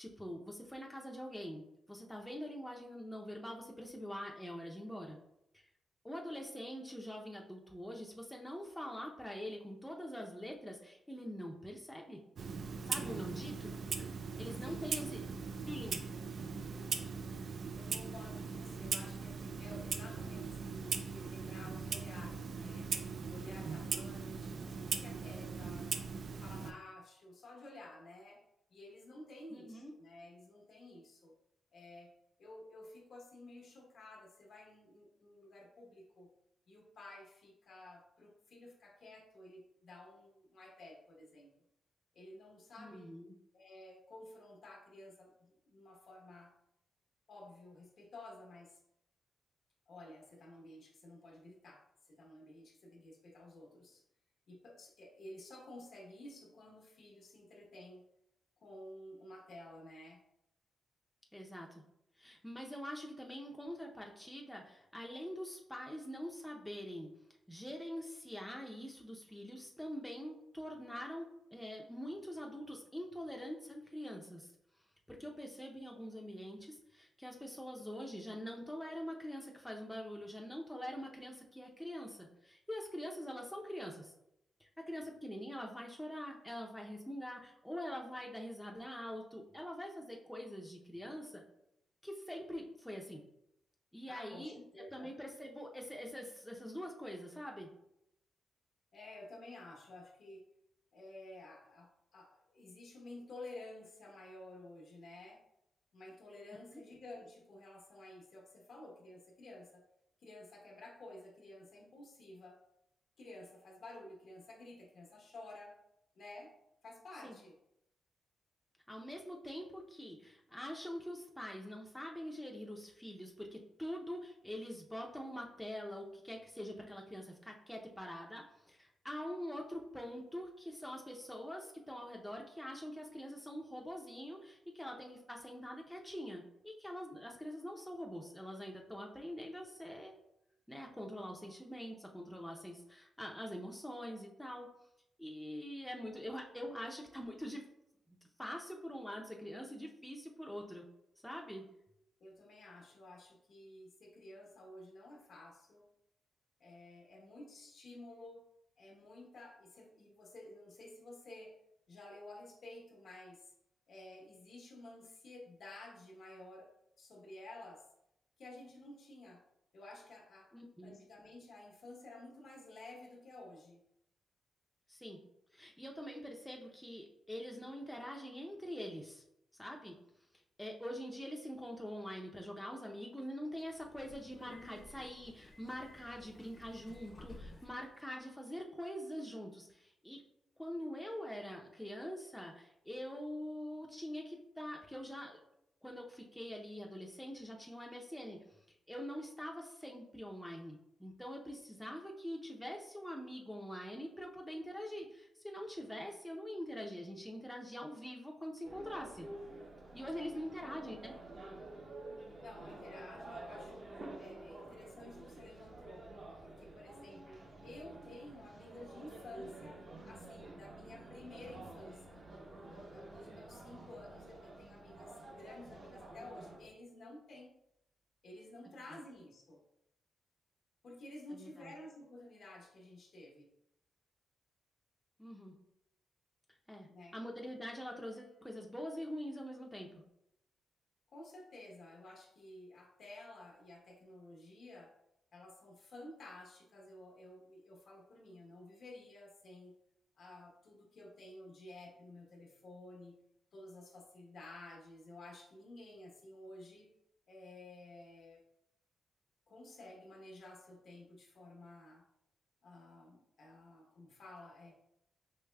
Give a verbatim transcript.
Tipo, você foi na casa de alguém, você tá vendo a linguagem não verbal, você percebeu, ah, é hora de ir embora. O adolescente, o jovem adulto hoje, se você não falar pra ele com todas as letras, ele não percebe. Sabe o não dito? Eles não têm esse feeling. Só de olhar, né? E eles não têm uhum. isso, né? Eles não têm isso. É, eu, eu fico assim meio chocada. Você vai em, em lugar público e o pai fica, pro filho ficar quieto, ele dá um, um iPad, por exemplo. Ele não sabe uhum. é, confrontar a criança de uma forma, óbvio, respeitosa, mas olha, você tá num ambiente que você não pode gritar, você tá num ambiente que você tem que respeitar os outros. E ele só consegue isso quando o filho se entretém com uma tela, né? Exato. Mas eu acho que também, em contrapartida, além dos pais não saberem gerenciar isso dos filhos, também tornaram é, muitos adultos intolerantes a crianças. Porque eu percebo em alguns ambientes que as pessoas hoje já não toleram uma criança que faz um barulho, já não toleram uma criança que é criança. E as crianças, elas são crianças. A criança pequenininha, ela vai chorar, ela vai resmungar, ou ela vai dar risada alto, ela vai fazer coisas de criança que sempre foi assim. E ah, aí, eu também percebo esse, essas, essas duas coisas, sabe? É, eu também acho. Eu acho que é, a, a, existe uma intolerância maior hoje, né? Uma intolerância gigante com relação a isso. É o que você falou, criança é criança. Criança quebra coisa, criança é impulsiva. Criança faz barulho, criança grita, criança chora, né? Faz parte. Sim. Ao mesmo tempo que acham que os pais não sabem gerir os filhos, porque tudo eles botam uma tela, o que quer que seja, para aquela criança ficar quieta e parada, há um outro ponto que são as pessoas que estão ao redor que acham que as crianças são um robozinho e que ela tem que ficar sentada e quietinha. E que elas, as crianças não são robôs, elas ainda estão aprendendo a ser... Né, a controlar os sentimentos, a controlar as, as emoções e tal. E é muito, eu, eu acho que tá muito de, fácil por um lado ser criança e difícil por outro, sabe? Eu também acho. Eu acho que ser criança hoje não é fácil. É, é muito estímulo, é muita... E você, e você, não sei se você já leu a respeito, mas é, existe uma ansiedade maior sobre elas que a gente não tinha. Eu acho que a, a, antigamente a infância era muito mais leve do que é hoje. Sim. E eu também percebo que eles não interagem entre eles, sabe? É, hoje em dia eles se encontram online para jogar os amigos e não tem essa coisa de marcar de sair, marcar de brincar junto, marcar de fazer coisas juntos. E quando eu era criança, eu tinha que estar... Porque eu já... Quando eu fiquei ali adolescente, já tinha um M S N. Eu não estava sempre online, então eu precisava que tivesse um amigo online para eu poder interagir. Se não tivesse, eu não ia interagir, a gente ia interagir ao vivo quando se encontrasse. E hoje eles não interagem, né? Não, interagem, eu acho é interessante você levantou, porque, por exemplo, eu tenho amigas de infância, assim, da minha primeira infância. Dos meus cinco anos, eu tenho amigas, grandes amigas até hoje, eles não têm. Eles não trazem isso, porque eles não tiveram essa oportunidade que a gente teve. Uhum. É. Né? A modernidade, ela trouxe coisas boas e ruins ao mesmo tempo. Com certeza. Eu acho que a tela e a tecnologia, elas são fantásticas. Eu, eu, eu falo por mim, eu não viveria sem uh, tudo que eu tenho de app no meu telefone, todas as facilidades. Eu acho que ninguém, assim, hoje... É, consegue manejar seu tempo de forma, uh, uh, como fala, é,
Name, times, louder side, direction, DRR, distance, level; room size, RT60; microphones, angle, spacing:
voice 1, 0.0-1.6 1.9-5.2 5.5-5.7 6.0-12.2 12.9-13.8 14.4-15.2 15.7-16.0 29.5-29.9 42.8-43.4 61.3-61.8 62.2-67.1 67.5-74.5 75.1-84.1 84.6-91.4 92.0-93.2 93.9-97.7 117.2-117.4 118.9-140.2 140.7-144.7 145.2-147.7 148.1-150.8 151.2-151.6 170.5-171.0 174.9-175.2 175.5-179.2 179.6-180.0 180.6-190.2 190.6-195.4 195.8-198.4 198.9-209.3 209.9-211.1 228.9-229.0 231.3-231.7 235.2-235.6 236.7-240.0, equal, 5° left, 0 dB, 0.5 m, -45 dB
Clock, 12.4-26.7, right 5 dB, 65° right, 0.3 m, -40 dB
voice 2, 14.6-15.0 17.7-22.9 23.3-25.9 26.3-28.4 28.7-31.4 31.7-32.1 32.4-36.3 36.7-41.5 42.1-43.1 43.5-46.5 47.3-48.8 49.9-54.0 54.5-58.1 58.6-60.2 94.1-95.1 98.9-100.5 100.9-105.4 105.9-109.8 110.2-112.6 113.2-115.8 116.1-116.5 116.8-117.6 152.2-155.8 156.6-158.4 158.8-161.5 161.9-163.5 163.9-167.8 168.4-169.4 169.7-170.5 170.8-173.8 209.9-210.6 212.4-213.8 214.2-216.1 216.4-222.2 222.6-227.5 228.2-229.6 230.8-233.5 236.9-237.2 241.1-244.9 245.3-249.8 250.2-253.2 253.5-256.9 257.3-258.4 259.5-262.0 262.6-264.7, left 1 dB, 70° left, -1 dB, 1.0 m, -53 dB
Subway metro underground, 183.6-187.9, left 2 dB, 45° left, 0.8 m, -55 dB
sound 1, 208.6-226.7, right 2 dB, 45° right, 0.7 m, -50 dB
4.8 x 3.0 x 2.2 m, 0.79 s
cardioid pair, 90°, 0 cm